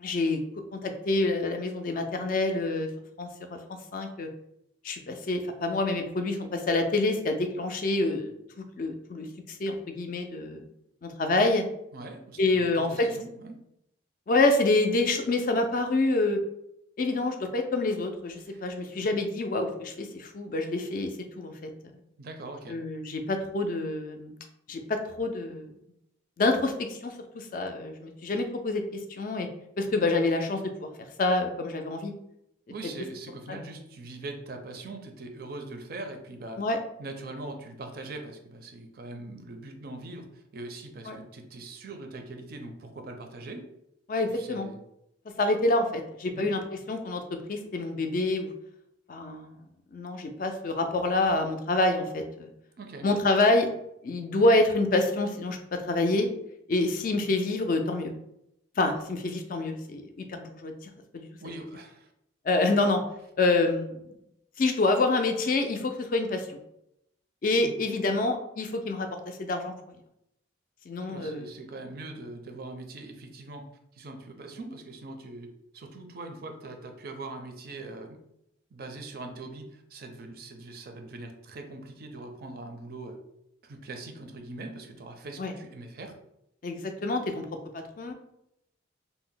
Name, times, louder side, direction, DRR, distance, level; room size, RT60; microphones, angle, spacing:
voice 1, 0.0-0.4 0.7-2.9 3.2-3.6 3.9-4.3 4.8-8.3 8.8-10.6 11.0-11.7 12.4-13.1 14.3-16.4 17.0-21.1 21.4-21.7 22.7-24.3 24.7-25.7 26.4-28.8 29.1-29.5 29.8-30.9 31.2-32.1 33.5-33.6 36.6-36.8 41.1-41.2 44.1-44.7 45.4-46.6 46.9-47.2 47.5-48.5 49.1-49.5 49.9-52.5 53.0-53.7 54.0-55.6 55.9-56.3 56.7-58.1 58.8-60.7 61.1-61.3 62.4-63.0 63.4-64.0 64.6-66.6 67.4-69.7 70.9-71.5 85.4-85.5 86.6-87.4 87.7-88.1, left 2 dB, 45° left, 5 dB, 0.3 m, -27 dB
voice 2, 11.9-13.6 18.5-18.7 19.0-19.1 22.2-22.8 32.7-36.6 37.0-43.6 44.3-44.8 46.4-46.5 52.8-53.1 61.4-62.1 67.6-67.7 71.1-73.6 73.9-78.2 78.7-83.2 83.6-86.1, right 2 dB, 50° right, 5 dB, 0.4 m, -42 dB
2.6 x 2.0 x 3.7 m, 0.79 s
head